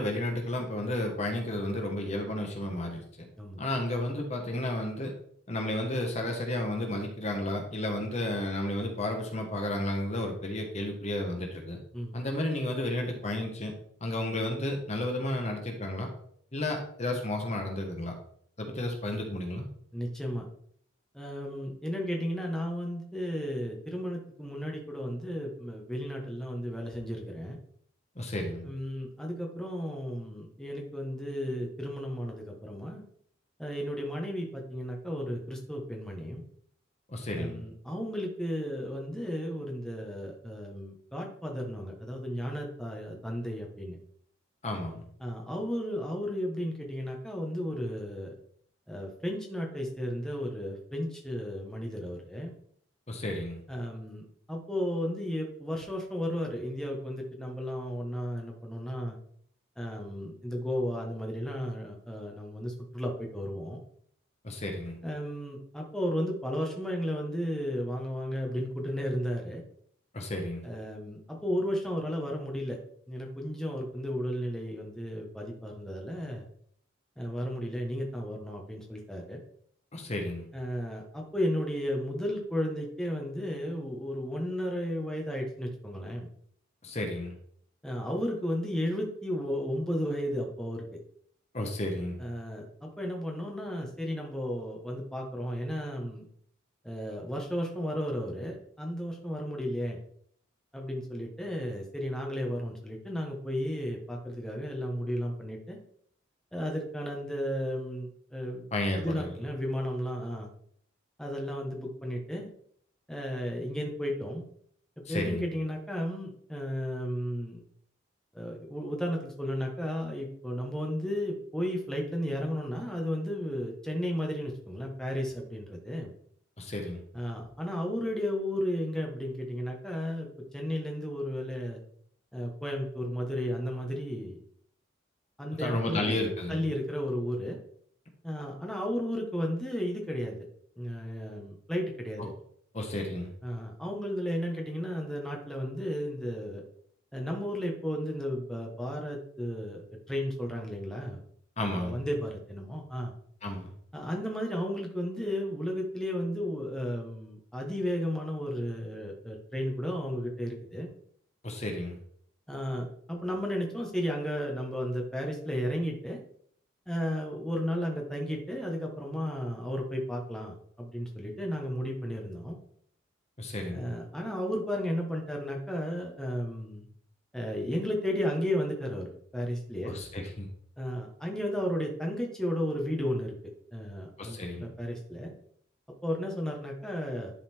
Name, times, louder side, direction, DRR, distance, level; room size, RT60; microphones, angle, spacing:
voice 1, 0.0-3.0 3.6-5.1 5.5-11.8 12.1-13.7 14.0-16.1 16.5-18.1 18.6-19.7 28.1-28.6 37.1-37.6 44.6-45.0 53.1-53.6 64.4-65.0 70.1-70.7 79.9-80.4 86.8-87.4 91.5-92.2 108.7-109.3 115.0-115.4 126.6-127.0 135.6-136.6 142.2-142.3 142.7-143.3 151.6-152.0 153.4-153.7 161.4-162.0 173.4-173.8 179.8-180.5 184.2-184.7, left 1 dB, 35° left, 2 dB, 1.2 m, -32 dB
voice 2, 19.9-20.5 21.1-27.6 28.6-33.0 33.6-36.4 37.4-44.0 45.2-48.3 48.9-52.5 53.7-59.2 59.8-63.8 65.0-69.6 70.6-72.8 73.1-76.5 77.2-79.4 80.5-86.3 87.8-91.0 92.2-96.3 96.8-100.0 100.7-105.8 106.5-108.6 109.0-110.5 111.2-112.5 113.1-114.4 115.1-117.6 118.3-126.1 127.1-131.8 132.3-134.4 135.4-136.2 136.5-137.6 138.2-140.4 140.8-142.3 143.4-146.6 147.1-151.2 151.7-153.1 153.9-160.9 162.5-166.2 166.9-172.6 173.7-176.9 177.3-180.0 180.8-183.3 183.7-185.3 186.0-187.3, equal, 5° left, 0 dB, 1.3 m, -34 dB
11.0 x 4.2 x 4.4 m, 0.63 s
head